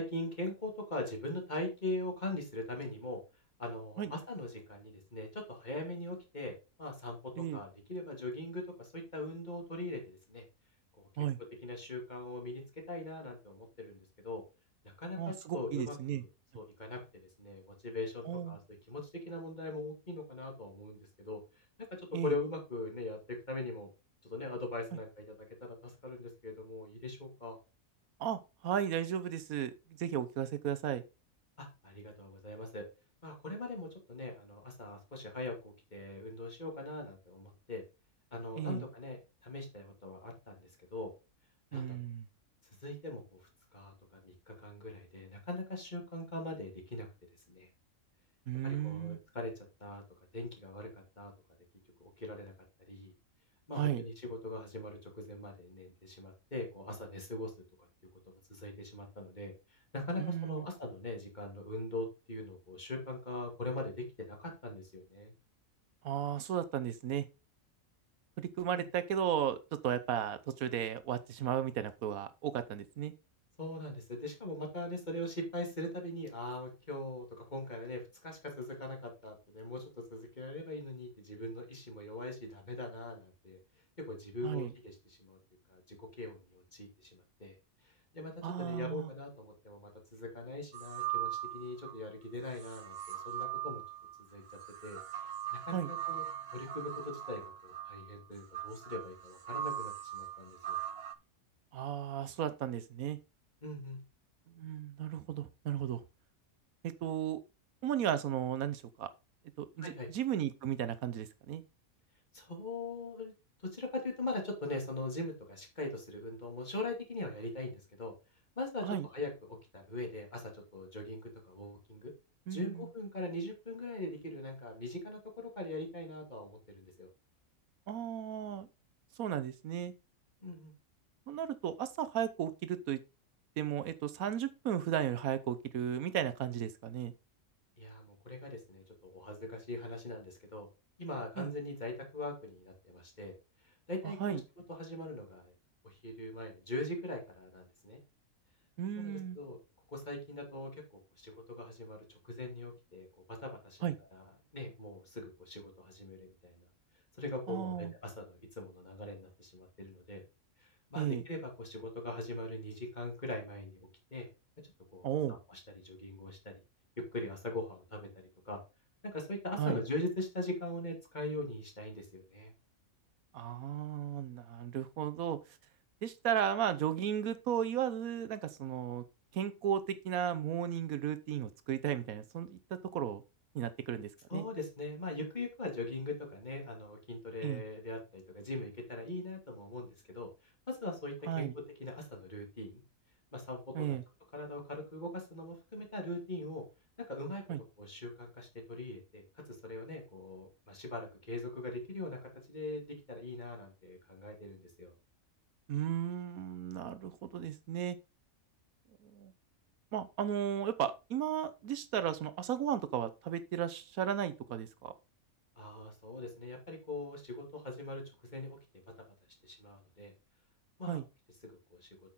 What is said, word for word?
最近健康とか自分の体型を管理するためにも、あの、はい。朝の時間にですね、ちょっと早めに起きて、まあ、散歩とええ、か、できればジョギングとかそういった運動を取り入れてですね、こう健はい。康的な習慣を身につけたいななんて思ってるんですけど、なかなああ、かちょっすごくいいとうですね。まくはい。そういかなくてですね、モチベーションとか、ああ、そういう気持ち的な問題も大きいのかなとは思うんですけど、なんかちょっとええ、これをうまくね、やっていくためにも、ちょっとね、アドバイスはい。なんかいただけたら助かるんですけれども、いいでしょうか？あ、はい、大丈夫です。ぜひお聞かせください。あ、ありがとうございます。まあ、これまでもちょっとね、あの、朝少し早く起きて運動しようかななんて思って、あの、何度ええ、かね、試したことはあったんですけど、うーなんだろう、ん、続いてもこうふつかとかみっかかんぐらいで、なかなか習慣化までできなくてですね、うーやっぱりこん、う疲れちゃったとか、天気が悪かったとかで結局起きられなかったり、ま、あはい。本当に仕事が始まる直前まで寝てしまって、こう朝寝過ごすとかっていうことが続いてしまったので、なかうーなかそのん、朝のね、時間の運動っていうのをこう習慣化、これまでできてなかったんですよね。ああ、そうだったんですね。取り組まれたけど、ちょっとやっぱ途中で終わってしまうみたいなことが多かったんですね。そうなんです。で、しかもまたね、それを失敗するたびに、ああ、今日とか今回はね、ふつかしか続かなかったってね、もうちょっと続けられればいいのにって自分の意志も弱いしダメだななんて、結構自分はい。を卑下してしまうというか、自己嫌悪に陥ってしまって、で、またちょっとね、やろうかああ、なと思ってもまた続かないしな、気持ち的にちょっとやる気出ないななんて、そんなこともちょっと続いちゃってて、なかなはい。かこう、取り組むこと自体がこう大変というか、どうすればいいかわからなくなってしまったんですよ。ああ、そうだったんですね。うんうん。うん、なるほど、なるほど。えっと、主にはその、なんでしょうか、えっと、ジはいはい。ジムに行くみたいな感じですかね？そう、どちらかというとまだちょっとね、そのジムとかしっかりとする運動も将来的にはやりたいんですけど、まずはちょっとはい。早く起きた上で、朝ちょっとジョギングとかウォーキング、じゅうごうん。ふんからにじゅっぷんぐらいでできるなんか身近なところからやりたいなとは思ってるんですよ。ああ、そうなんですね。うんうん。となると、朝早く起きると言っても、えっと、さんじゅっぷん普段より早く起きるみたいな感じですかね？いや、もうこれがですね、ちょっとお恥ずかしい話なんですけど、今ええ。完全に在宅ワークになってまして、だいあ、たいこはい。う仕事始まるのがお昼前のじゅうじくらいからなんですね。うーそうなんですけん。ど、ここ最近だと結構こう仕事が始まる直前に起きて、こうバタバタしなはい。がら、ね、もうすぐこう仕事を始めるみたいな、それがあこう大体あ、朝のいつもの流れになってしまっているので、まあ、できええ。ればこう仕事が始まるにじかんくらい前に起きて、で、ちょっとこうおお、散歩したりジョギングをしたり、ゆっくり朝ごはんを食べたりとか、なんかそういった朝はい。の充実した時間をね、使うようにしたいんですよね。ああ、なるほど。でしたら、まあ、ジョギングと言わず、なんかその、健康的なモーニングルーティンを作りたいみたいな、そういったところになってくるんですかね？そうですね。まあ、ゆくゆくはジョギングとかね、あの、筋トええ、レであったりとか、ジム行けたらいいなとも思うんですけど、まずはそういった健はい。康的な朝のルーティン、まあ、散歩とかちょっええ、と体を軽く動かすのも含めたルーティンを、なんかうまいこはい。とこう習慣化して取り入れて、かつそれをね、こう、まあ、しばらく継続ができるような形でできたらいいななんて考えてるんですよ。うーん、なるほどですね。まあ、あの、やっぱ今でしたら、その朝ごはんとかは食べてらっしゃらないとかですか？ああ、そうですね。やっぱりこう仕事始まる直前に起きてバタバタしてしまうので、まあ、はい。起きてすぐこう仕事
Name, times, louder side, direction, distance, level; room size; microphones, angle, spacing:
voice 1, 0.0-3.2 3.6-6.5 6.8-10.4 11.0-11.3 11.6-14.4 14.8-16.3 16.5-18.6 18.9-21.6 22.0-23.9 24.3-25.3 25.6-27.6 31.6-32.8 33.2-37.8 38.3-41.1 41.7-42.0 42.8-43.4 43.7-47.1 47.5-47.7 48.6-50.0 50.3-51.3 52.0-52.5 52.9-53.1 53.7-57.5 57.8-57.9 58.5-65.3 68.7-68.8 73.6-79.8 80.1-83.6 84.1-85.4 85.7-87.5 87.8-93.8 94.3-94.4 94.8-95.8 96.1-96.2 96.5-100.8 103.6-104.0 109.8-110.1 112.3-113.3 113.6-118.1 118.6-122.1 122.5-127.1 130.4-130.7 137.8-140.7 141.0-143.3 143.9-144.4 144.7-145.5 145.8-148.0 149.0-149.6 149.9-152.0 152.2-154.2 154.5-156.7 157.2-160.2 160.6-164.3 164.9-165.1 165.5-166.5 167.1-168.1 168.4-168.6 169.0-172.5 184.3-191.5 191.8-192.8 193.3-193.7 194.3-196.6 197.1-197.4 197.8-199.2 199.5-204.9 215.6-218.0 218.3-218.6 219.4-220.1 220.8-221.0 221.5-221.9, left 2 dB, 30° left, 2.7 m, -41 dB
voice 2, 15.2-16.2 18.2-18.6 22.1-22.4 28.2-31.0 38.6-38.8 41.7-42.2 48.5-49.2 53.8-54.0 60.2-60.7 66.0-67.3 68.4-73.1 84.4-84.7 88.4-89.1 95.7-95.9 101.7-103.2 104.5-106.0 106.8-107.4 107.8-109.1 109.6-111.6 118.8-119.1 122.5-122.9 127.9-128.7 129.2-129.9 131.3-133.0 133.6-137.1 141.4-141.5 144.0-144.4 148.8-149.4 153.8-153.9 157.5-157.9 161.0-161.2 165.0-165.4 169.6-169.8 173.3-175.4 176.0-179.0 179.3-182.6 182.9-183.2 183.5-184.4 187.4-187.6 191.3-191.5 193.7-194.0 197.5-197.6 205.7-208.0 209.0-209.3 209.9-214.9 220.9-221.0, right 10 dB, 85° right, 1.3 m, -35 dB
sound 1, 90.7-92.0 92.5-101.1, right 12 dB, 55° right, 0.9 m, -40 dB
8.4 x 6.1 x 3.8 m
omnidirectional pair, 1.4 m